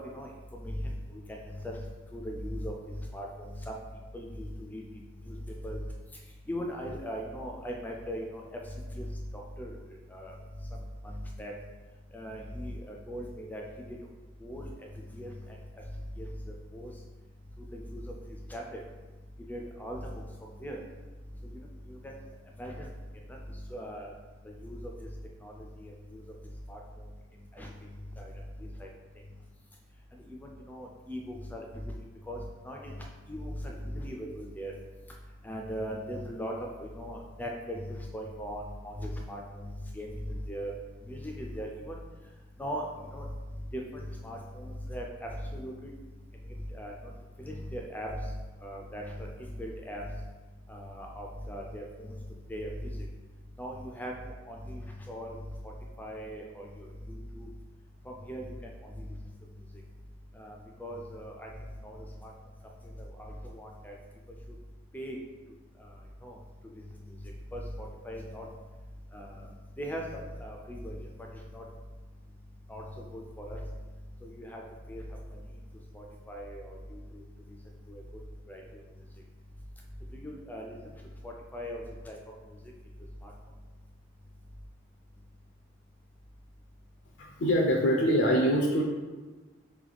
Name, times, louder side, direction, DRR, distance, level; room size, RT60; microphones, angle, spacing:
voice 1, 0.1-3.7 4.1-4.9 5.3-5.4 5.6-5.8 6.5-8.4 8.9-9.0 9.3-9.8 10.1-10.4 10.7-11.5 12.1-13.6 14.4-14.7 15.1-15.6 16.2-16.3 16.7-16.9 17.7-18.0 18.3-18.8 19.5-20.1 20.4-20.8 21.9-22.1 22.6-22.9 23.7-24.1 24.4-24.9 25.4-26.2 26.7-27.1 27.5-27.7 28.2-28.3 28.6-28.9 30.3-30.4 30.7-34.7 35.4-36.5 36.8-40.7 41.1-42.0 42.6-42.9 43.1-43.3 43.7-45.9 46.7-46.9 47.4-50.2 50.7-52.2 52.5-53.1 53.6-55.3 56.0-57.5 58.1-58.4 59.0-59.1 60.3-61.5 61.8-62.3 63.0-63.9 64.9-65.2 65.8-65.9 66.2-66.4 67.1-67.2 67.5-68.5 69.1-69.5 69.8-70.1 70.4-71.0 71.5-71.6 72.7-72.8 73.1-73.6 74.2-74.6 74.9-75.0 75.3-75.4 75.9-77.5 77.9-78.0 78.5-78.6 80.1-80.7 81.2-82.2 83.2-83.3, equal, 10° left, 0 dB, 0.3 m, -39 dB
voice 2, 87.2-88.8, equal, 70° left, 0 dB, 0.5 m, -24 dB
3.3 x 3.1 x 3.9 m, 1.3 s
head